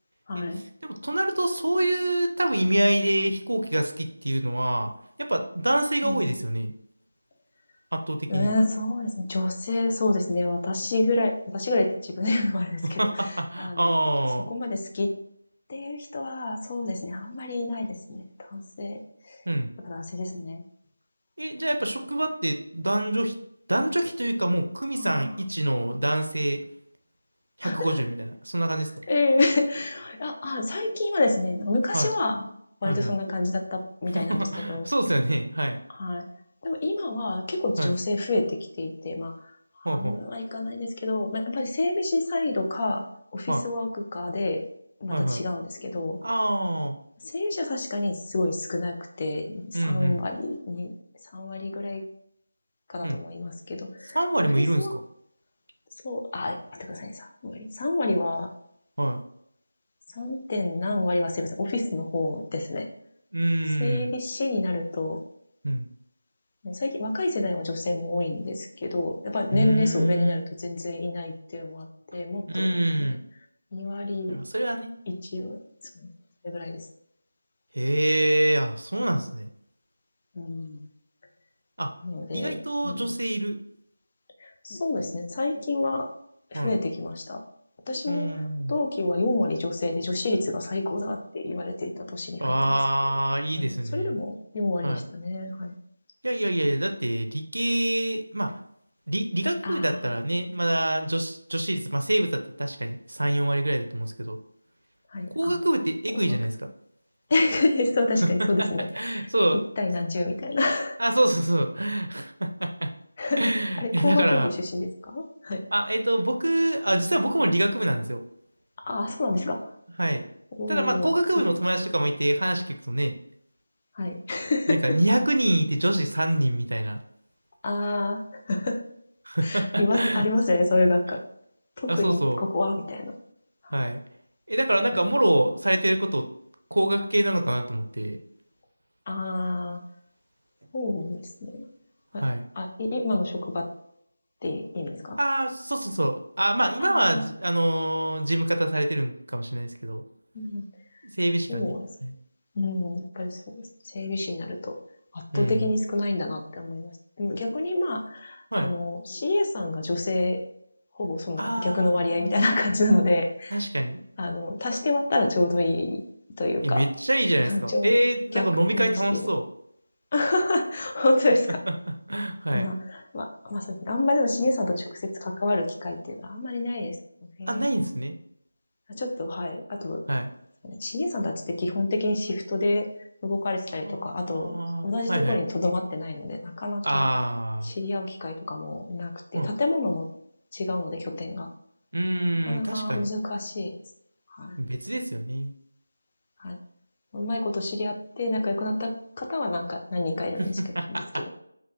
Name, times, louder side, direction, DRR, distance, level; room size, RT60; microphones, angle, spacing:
voice 1, 0.3-0.6 6.0-6.2 8.3-14.0 14.4-15.1 15.7-19.0 19.2-19.4 19.8-20.6 25.0-25.4 27.6-28.0 29.1-32.5 32.8-34.9 35.9-36.2 36.6-39.3 39.8-43.0 43.3-44.6 45.0-46.2 47.2-50.9 51.3-52.0 52.9-54.9 56.0-58.5 60.1-62.9 63.8-65.2 66.6-71.9 72.1-73.2 73.7-74.4 75.2-75.6 76.0-76.1 76.4-76.8 80.3-80.9 82.0-83.1 84.4-86.1 86.5-87.4 87.9-92.7 93.6-95.7 99.6-100.1 105.1-105.6 106.1-106.4 107.3-111.0 113.2-113.4 113.8-115.6 118.9-119.6 120.6-121.1 124.0-124.8 127.6-128.8 129.4-131.2 131.8-133.1 133.6-133.7 134.9-135.0 139.1-139.8 140.7-141.7 142.1-142.2 142.6-143.7 144.4-145.2 146.8-147.2 150.3-150.7 151.5-151.9 152.6-154.7 155.1-156.9 157.2-160.4 161.0-163.6 164.2-166.0 166.4-166.8 167.4-167.9 168.3-168.5 168.7-169.2 170.1-171.6 172.5-176.9 177.2-177.7 178.9-180.0 180.6-182.9 183.2-184.6 184.8-187.1 187.6-190.1 190.5-191.5 192.5-193.7 194.3-194.6 196.4-196.6 197.1-200.5 200.9-201.3, left 2 dB, 30° left, 3 dB, 0.5 m, -28 dB
voice 2, 0.8-4.9 5.3-6.7 7.9-8.5 13.0-14.5 19.5-19.7 21.4-23.3 23.7-26.6 27.6-29.0 31.9-32.1 32.8-33.1 34.1-35.8 37.8-37.9 39.8-40.2 43.5-43.6 45.1-45.4 46.2-47.0 49.7-50.2 53.0-53.2 54.1-55.0 59.0-59.2 63.3-64.1 65.6-65.9 69.5-70.4 72.5-73.2 74.3-74.9 77.7-79.5 81.8-81.9 82.3-83.6 86.5-86.7 88.1-88.7 92.4-94.2 94.8-95.0 96.2-98.5 99.1-104.4 105.4-106.7 108.6-108.7 109.0-109.6 111.0-112.9 113.4-114.5 115.7-118.2 120.0-120.2 120.7-123.1 124.7-127.0 129.3-130.2 131.9-132.4 133.7-134.0 134.5-136.3 136.7-138.2 142.2-142.5 145.2-150.0 151.2-152.1 155.3-155.6 158.5-158.7 161.4-162.3 163.5-164.0 166.6-169.5 172.1-172.7 177.5-178.1 180.1-180.3 183.8-185.4 186.8-187.7 189.3-189.5 191.9-193.1 194.6-195.5 200.4-200.5 200.7-201.3, right 1 dB, 65° right, 6 dB, 0.5 m, -25 dB
5.3 x 2.7 x 2.7 m, 0.72 s
figure-of-eight pair, 165°, 0 cm